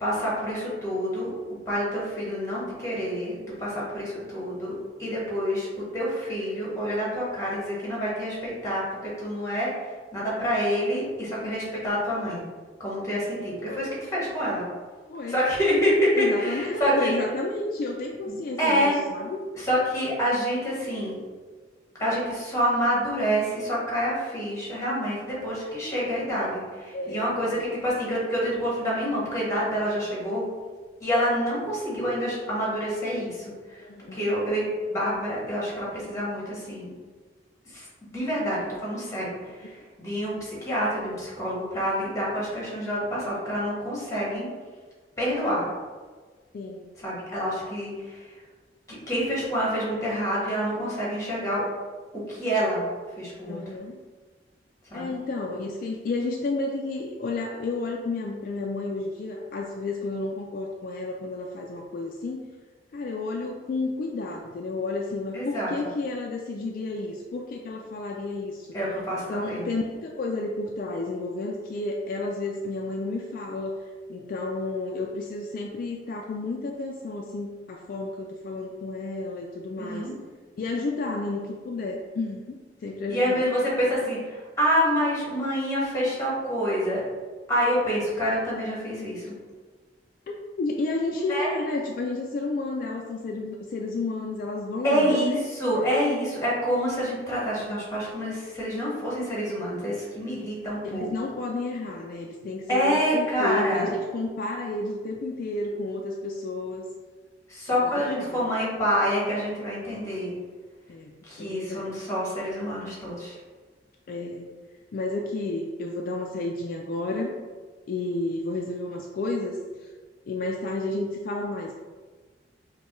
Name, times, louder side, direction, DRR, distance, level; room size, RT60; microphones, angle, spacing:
voice 1, 0.0-12.4 12.8-14.6 15.3-17.1 18.3-19.0 19.5-21.2 22.0-30.4 31.0-33.9 34.1-36.9 37.6-37.9 38.1-44.5 45.2-45.7 47.0-48.3 48.9-51.7 52.1-52.9 53.2-53.6 54.9-55.2 65.3-65.9 68.7-69.7 79.8-80.1 83.1-87.0 87.5-89.4 91.3-91.5 94.8-101.3 102.7-103.9 107.5-110.3 111.2-113.4, equal, 20° left, -6 dB, 1.4 m, -27 dB
voice 2, 16.2-19.4 26.9-27.2 27.5-27.6 33.8-34.3 46.5-46.9 53.5-54.0 54.9-62.4 62.9-68.7 69.3-73.8 74.1-80.1 80.6-83.4 90.6-95.2 100.8-106.9 108.2-108.4 110.9-111.1 111.4-112.1 114.1-114.5 114.9-117.3 117.9-119.9 120.3-121.8, left 2 dB, 55° left, 0 dB, 0.3 m, -31 dB
5.3 x 2.2 x 3.0 m, 1.4 s
head